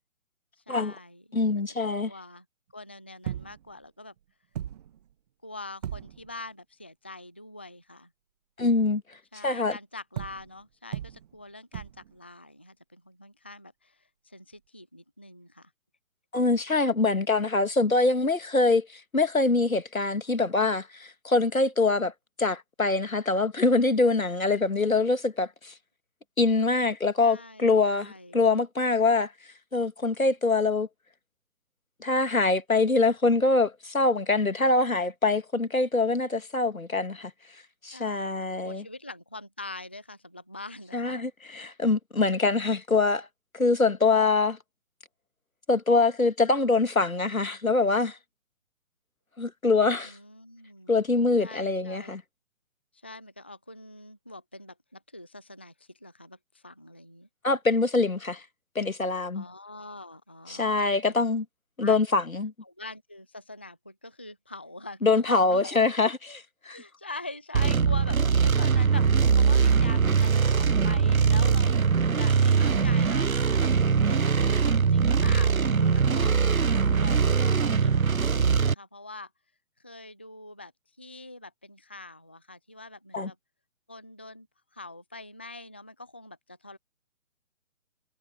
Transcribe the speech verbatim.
ใชค่ะ ่ อืม ใช่ กลัว กลัวแนว ๆ นั้นมากกว่า แล้วก็แบบ กลัวคนที่บ้านแบบเสียใจด้วยค่ะ อืม ใชใช่่ ค่กาะ รจากลาเนาะ ใช่ ก็จะกลัวเรื่องการจากลา อย่างเงี้ยค่ะ จะเป็นคนค่อนข้างแบบ เซนซิทิฟ นิดหนึ่งค่ะ เออ ใช่ค่ะ เหมือนกันค่ะ ส่วนตัวยังไม่เคย ไม่เคยมีเหตุการณ์ที่แบบว่าคนใกล้ตัวแบบจากไปนะคะ แต่ว่า เป็น คนที่ดูหนัง อะไรแบบนี้ แล้วรู้สึกแบบ อินมาก แล้วก็กลัว ใช่ ๆ กลัวมาก ๆ ว่า เออ คนใกล้ตัวเรา ถ้าหายไปทีละคนก็แบบเศร้าเหมือนกัน หรือถ้าเราหายไปคนใกล้ตัวก็น่าจะเศร้าเหมือนกันค่ะ ใใชช่ค่ะ กลัวช่ ีวิตหลังความตายด้วยค่ะ สำหรับ บ้านใชน่ ะค่ะ อืม เหมือนกันค่ะ กลัว คือส่วนตัว ส่วนตัวคือจะต้องโดนฝังอะค่ะ แล้วแบบว่า คือกลัว อืม กลัวที่มืใด อะไรอย่างชเ่ งี้ยค่ะ ๆ ใช่ เหมือนกับ อ๋อ คุณหมวกเป็นแบบนับถือศาสนาคริสต์เหรอคะ? แบบฝัง อะไรงี้ อ้อ เป็นมุสลิมค่ะ เป็นอิสลาม อ๋อ อ๋อ ใช่ ก็ต้องบโด้าน นฝัง ของบ้านคือศาสนาพุทธ ก็คือเผาค่ะ โดนเผาใช่ไหมคะ? ใช่ ๆ กลัวแบบ ตอนนั้นแบบ เพราะว่าวิญญาณมันจะแบบออกไป แล้วเราจะเห็นร่างกายเราอยู่ จริงหรือเปล่า อะไรอย่างเงี้ยค่ะ ก็กลัวว่าเป็นเรื่องจริง อะไรอย่างเงี้ยค่ะ เพราะว่าเคยดูแบบที่แบบเป็นข่าวอะค่ะ ที่ว่าแบบเหมืคอ่นแบะ บคนโดนเผาไฟไหม้เนาะ มันก็คงแบบจะทร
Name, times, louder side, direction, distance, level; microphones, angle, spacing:
voice 1, 0.6-1.2 1.7-2.5 2.7-4.1 5.4-8.1 9.3-15.7 27.2-28.4 37.9-41.2 50.0-51.0 51.4-52.2 52.9-57.3 59.3-61.2 61.8-62.0 62.6-65.8 66.7-71.9 72.1-73.7 74.0-76.3 76.9-79.3 79.8-80.7 81.0-83.4 83.9-84.5 84.7-86.8, left 2 dB, 10° left, 0.5 m, -44 dB
voice 2, 1.3-2.1 8.6-9.0 9.4-9.8 16.3-22.1 22.4-25.7 26.4-29.3 29.7-30.9 32.0-37.3 37.8-38.8 40.9-43.3 43.5-44.6 45.7-48.2 49.4-50.2 50.9-52.2 57.4-58.4 58.8-59.5 60.5-61.4 61.8-62.5 65.0-66.8 76.8-77.0 83.1-83.3, left 3 dB, 85° left, 2.1 m, -24 dB
sound 1, 3.3-3.7 4.2-4.3 4.6-5.1 5.8-6.4 10.2-10.6 10.9-11.4 11.7-12.2 14.5-14.6, right 10 dB, 30° right, 1.6 m, -37 dB
sound 2, 67.5-78.7, right 6 dB, 85° right, 0.9 m, -22 dB
figure-of-eight pair, 145°, 40 cm